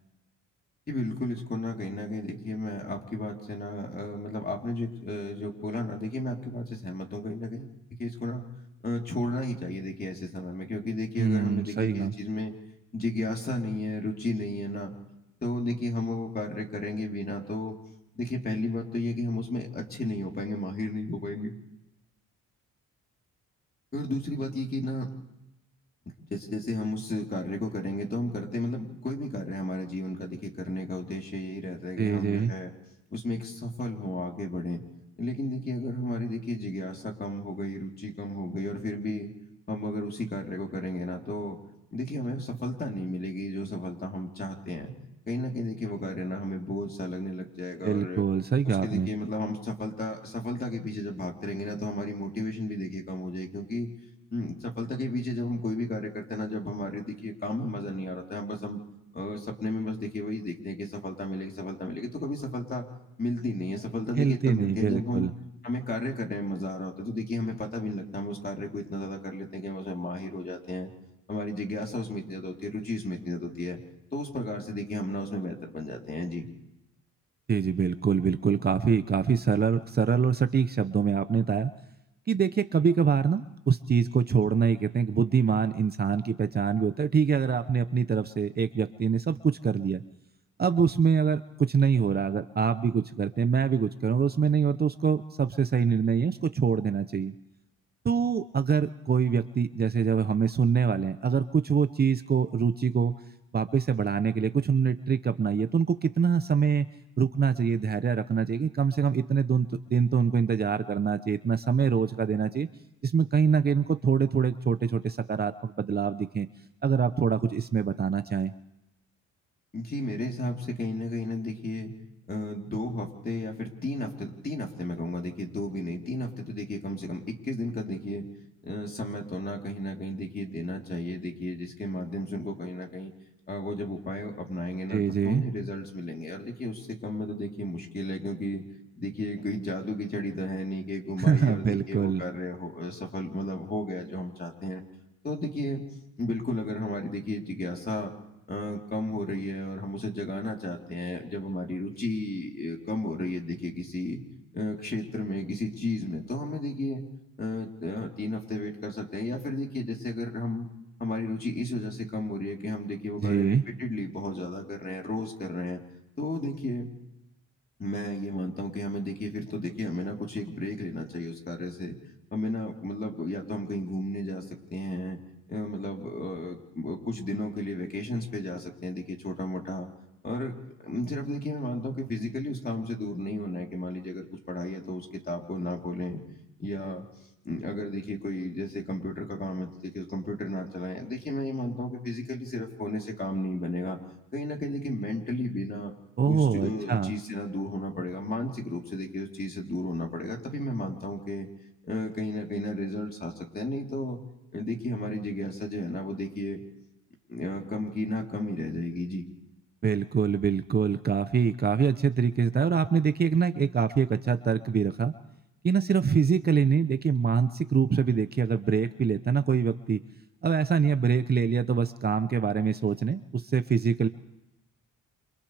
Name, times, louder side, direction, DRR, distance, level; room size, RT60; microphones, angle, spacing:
voice 1, 0.9-8.4 8.8-12.5 12.9-14.9 15.4-17.8 18.2-21.6 23.9-25.1 26.3-32.7 33.1-34.8 35.2-39.3 39.7-41.6 41.9-44.9 45.3-48.2 48.6-53.9 54.3-58.8 59.1-62.9 63.2-65.3 65.6-70.9 71.3-73.8 74.1-76.5 119.7-121.9 122.3-128.3 128.6-133.1 133.5-138.6 139.0-144.8 145.2-145.8 146.2-148.1 148.5-154.2 154.5-157.0 157.4-160.7 161.0-165.8 166.2-166.9 167.8-172.0 172.3-175.2 175.5-179.9 180.2-180.5 180.8-186.2 186.6-187.0 187.4-194.0 194.3-195.9 196.3-201.5 201.8-204.2 204.5-206.6 207.3-209.2, left 1 dB, 30° left, 1 dB, 3.7 m, -33 dB
voice 2, 11.2-12.1 32.0-32.5 47.8-49.1 64.2-65.3 77.5-81.7 82.3-90.0 90.6-97.3 98.0-103.2 103.5-106.9 107.2-112.7 113.0-116.5 116.8-118.5 134.9-135.4 141.2-142.2 163.2-163.6 196.2-197.1 209.8-215.1 215.6-220.0 220.4-224.1, right 6 dB, 30° right, 11 dB, 0.7 m, -25 dB
28.0 x 27.0 x 3.4 m, 0.90 s
cardioid pair, 90°, 30 cm